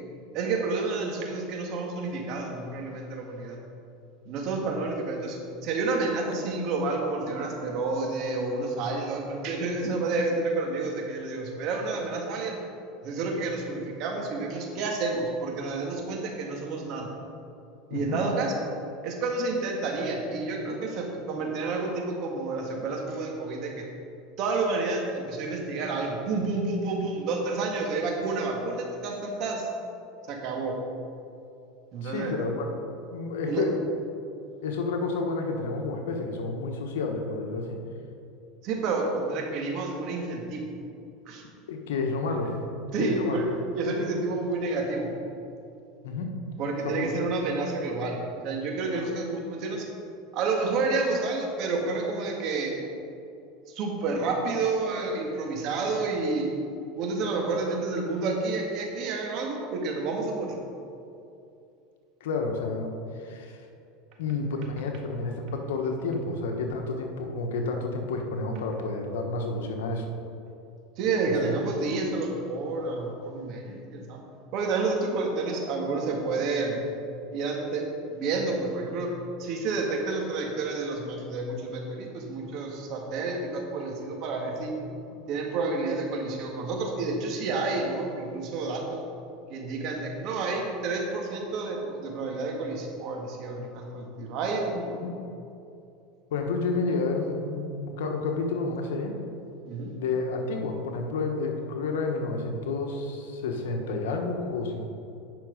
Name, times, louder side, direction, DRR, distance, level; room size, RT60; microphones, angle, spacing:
voice 1, 0.3-3.6 4.3-12.6 13.0-17.1 17.9-18.6 19.0-23.9 24.4-29.7 30.3-30.8 31.9-32.3 33.5-33.7 38.6-40.7 41.3-41.4 42.4-42.5 42.9-45.1 46.6-49.9 50.3-52.7 53.7-56.5 57.0-60.6 71.0-74.2 74.5-76.8 77.3-79.1 79.4-84.7 85.3-89.0 89.5-95.0 99.7-100.0, right 3 dB, 55° right, 1 dB, 1.7 m, -30 dB
voice 2, 32.0-32.7 33.1-33.8 34.6-37.8 41.7-42.5 42.8-43.4 46.0-46.3 46.8-47.2 48.9-49.1 62.2-62.9 63.2-63.6 64.2-70.0 71.4-71.5 95.0-95.1 96.3-99.1 99.9-104.8, left 3 dB, 85° left, 3 dB, 1.2 m, -30 dB
9.4 x 5.9 x 5.1 m, 2.6 s
supercardioid pair, 120°, 0 cm